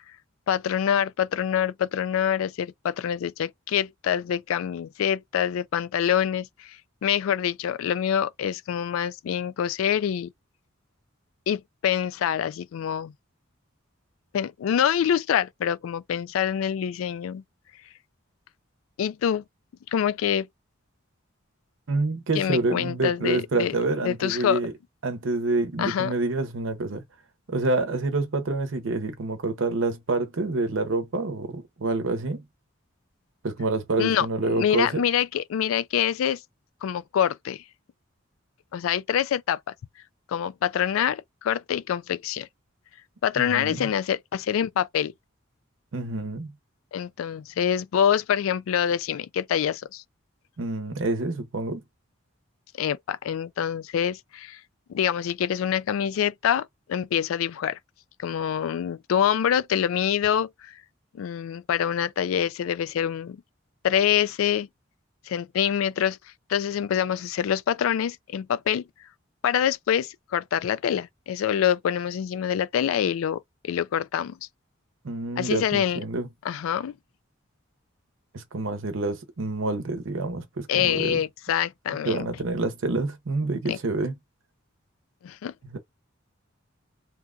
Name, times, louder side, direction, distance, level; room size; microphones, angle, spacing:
voice 1, 0.5-6.8 7.0-10.3 11.5-13.1 14.3-17.4 19.0-19.4 19.9-20.5 22.3-23.7 24.0-24.6 25.8-26.1 34.0-36.4 36.8-37.6 38.7-39.6 40.3-42.5 43.2-45.1 46.9-50.0 52.8-54.6 54.9-57.8 58.2-60.7 61.1-63.4 63.8-64.7 65.3-66.2 66.5-68.9 69.4-74.4 75.4-76.0 76.5-76.9 80.7-82.3 83.7-83.8 85.2-85.5, left 9 dB, 85° left, 0.3 m, -25 dB
voice 2, 21.9-24.7 25.0-27.0 27.5-32.4 33.4-35.0 43.4-43.9 45.9-46.5 50.6-51.8 75.0-76.3 78.3-81.2 82.0-84.1 85.7-85.8, right 2 dB, 70° right, 0.7 m, -27 dB
2.8 x 2.3 x 3.6 m
head